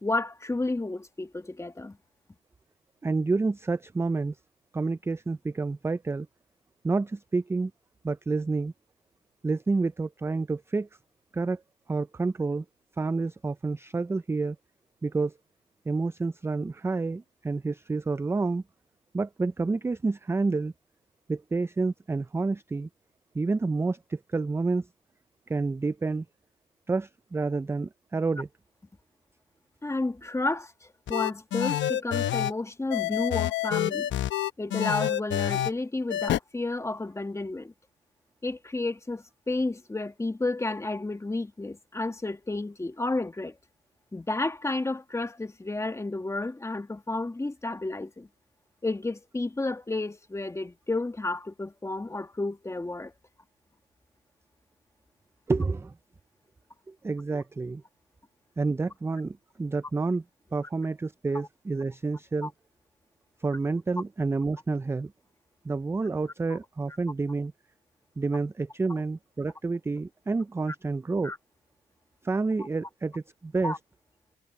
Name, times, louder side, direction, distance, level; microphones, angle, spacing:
voice 1, 0.0-2.0 29.8-34.1 34.6-37.7 38.4-43.5 44.1-48.3 48.8-53.1 62.4-62.5 66.5-66.6 71.2-71.4 73.6-73.8, left 2 dB, 15° left, 1.4 m, -31 dB
voice 2, 3.0-4.4 4.7-6.3 6.8-7.7 8.0-8.7 9.4-10.9 11.3-11.6 11.9-12.6 13.0-14.6 15.0-15.4 15.9-18.6 19.1-20.7 21.3-22.9 23.3-24.9 25.5-26.3 26.9-28.5 55.5-55.9 56.9-57.8 58.6-60.2 60.5-62.5 63.4-65.1 65.6-67.5 68.2-71.3 72.2-73.8, right 3 dB, 15° right, 0.3 m, -29 dB
sound 1, 31.1-32.5 32.9-35.7 36.1-36.4, left 12 dB, 70° left, 0.9 m, -27 dB
cardioid pair, 90°, 20 cm